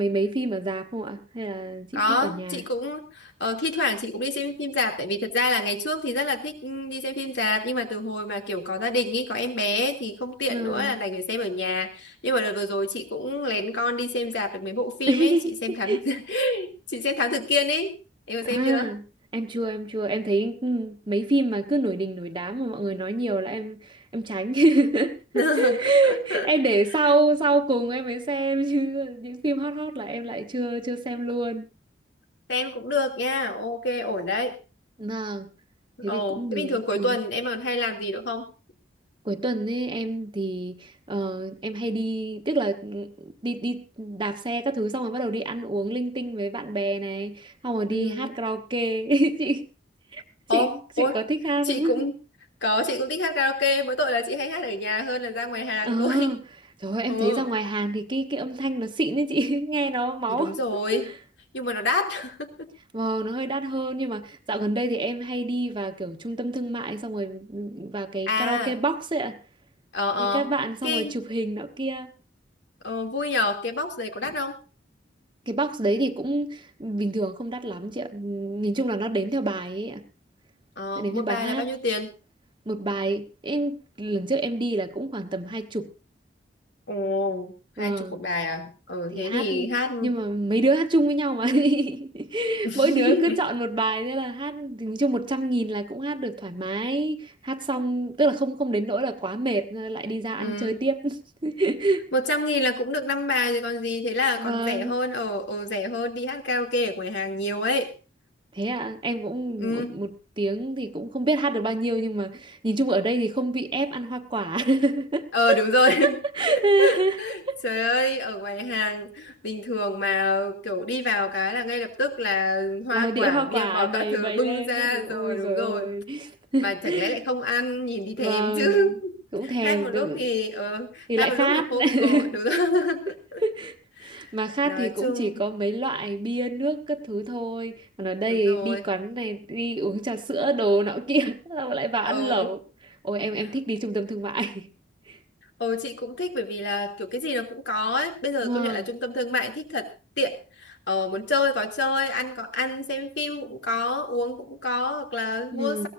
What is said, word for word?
mấy mấy phim ở rạp không ạ? Hay là chị thích ở Có, nhà? chị cũng ờ, thi thoảng chị cũng đi xem phim rạp, tại vì thật ra là ngày trước thì rất là thích đi xem phim rạp, nhưng mà từ hồi mà kiểu có gia đình ý, có em bé thì không tiện nữa, là Ừ. đành phải xem ở nhà. Nhưng mà đợt vừa rồi chị cũng lén con đi xem rạp được mấy bộ phim ấy, chị xem Thám chị xem Thám Tử Kiên ấy, em có xem chưa? À, em chưa em chưa em thấy ừ, mấy phim mà cứ nổi đình nổi đám mà mọi người nói nhiều là em em tránh. Em để sau sau cùng em mới xem chứ những phim hot hot là em lại chưa chưa xem luôn. Xem cũng được nha, ok, ổn đấy. Vâng, thế thì Ồ, cũng thế bình được. thường cuối Ừ. tuần em còn hay làm gì nữa không? Cuối tuần ấy em thì ờ, em hay đi, tức là đi đi đạp xe các thứ xong rồi bắt đầu đi ăn uống linh tinh với bạn bè này, xong rồi đi hát Ừ. karaoke. chị chị Ồ, chị ôi, có thích hát chị không? cũng có, chị cũng thích hát karaoke, mỗi tội là chị hay hát ở nhà hơn là ra ngoài Ờ, hàng thôi. trời ơi, em thấy ra Ừ, ngoài hàng thì cái cái âm thanh nó xịn đấy chị, nghe nó thì đúng máu. rồi, nhưng mà nó đắt. Vâng, nó hơi đắt hơn nhưng mà dạo gần đây thì em hay đi vào kiểu trung tâm thương mại xong rồi vào cái karaoke À, box ấy ạ. ờ Với các ờ, bạn xong rồi chụp cái hình nọ kia. ờ, vui nhờ, cái box đấy có đắt không? Cái box đấy thì cũng bình thường, không đắt lắm chị ạ. Nhìn chung là nó đếm theo bài ấy ạ. Nó Ờ, đếm theo một bài bài là bao hát. nhiêu tiền? Một bài em lần trước em đi là cũng khoảng tầm hai chục. Ồ, hai chục một Vâng, bài à? Ờ, thì thế hát thì hát. nhưng mà mấy đứa hát chung với nhau mà. Mỗi đứa cứ chọn một bài thế là hát, thì nói chung một trăm nghìn là cũng hát được thoải mái. Hát xong tức là không không đến nỗi là quá mệt lại đi ra ăn chơi Ừ. tiếp. Một trăm nghìn là cũng được năm bài rồi còn gì, thế là còn rẻ Vâng. hơn, ở ở rẻ hơn đi hát karaoke ở ngoài hàng nhiều ấy. Thế ạ, em cũng một, Ừ. một tiếng thì cũng không biết hát được bao nhiêu nhưng mà nhìn chung ở đây thì không bị ép ăn hoa quả. Ờ đúng rồi. Trời ơi, ở ngoài hàng bình thường mà kiểu đi vào cái là ngay lập tức là Là hoa đĩa quả, hoa bia quả ngọt các bày thứ bày bưng lên. ra rồi, Ôi đúng rồi rồi. ôi. Mà chẳng lẽ lại không ăn, nhìn thì thèm chứ. Vâng, cũng Hát một thèm lúc tự thì ờ, thì hát lại một lúc thì khát. khô rồi, đúng rồi. Mà khát thì Nói cũng chỉ chung có mấy loại bia nước các thứ thôi. Còn ở đúng đây đi rồi. quán này đi uống trà sữa đồ nọ kia xong lại vào ăn Ờ. lẩu. Ôi em em thích đi trung tâm thương mại. Ờ, chị cũng thích bởi vì là kiểu cái gì nó cũng có ấy. Bây giờ công nhận là Vâng, trung tâm thương mại thích thật, tiện. Ờ, muốn chơi có chơi, ăn có ăn, xem phim cũng có, uống cũng có, hoặc là mua sắm ừ.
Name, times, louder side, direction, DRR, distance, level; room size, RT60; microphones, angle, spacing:
voice 1, 0.0-2.6 10.5-11.0 15.1-16.0 18.5-19.0 19.3-31.7 35.0-35.5 36.0-37.2 39.2-49.6 50.1-50.2 50.5-50.7 51.0-52.0 55.8-56.4 56.8-60.6 60.9-61.0 62.9-69.4 70.2-72.1 74.2-74.3 75.5-80.0 81.0-81.7 82.7-85.9 87.8-88.2 89.1-89.7 90.0-102.0 104.4-105.0 108.5-110.1 110.4-115.6 115.9-116.1 116.4-117.2 117.5-117.6 122.9-127.2 128.2-128.9 129.3-130.3 131.1-132.6 133.4-133.7 134.0-142.6 143.0-144.7 145.1-145.2 148.4-148.9 155.5-155.9, right 2 dB, 25° right, 6 dB, 1.3 m, -26 dB
voice 2, 1.9-17.9 18.3-18.9 25.3-25.8 26.0-26.5 32.5-34.6 36.1-38.5 47.9-48.3 50.5-51.2 51.7-52.2 52.6-56.4 57.1-57.4 60.3-61.1 61.5-62.7 68.3-68.7 69.9-70.5 70.8-71.2 72.8-74.5 80.8-82.1 86.9-87.5 87.8-90.1 92.6-93.4 100.4-100.8 102.1-107.9 109.6-110.0 115.3-116.2 116.5-125.9 126.6-129.1 129.6-133.4 134.0-134.2 134.6-135.3 138.3-138.8 142.1-142.5 145.6-149.9 150.2-155.9, left 2 dB, 75° left, 4 dB, 2.8 m, -27 dB
22.0 x 17.5 x 2.7 m, 0.31 s
head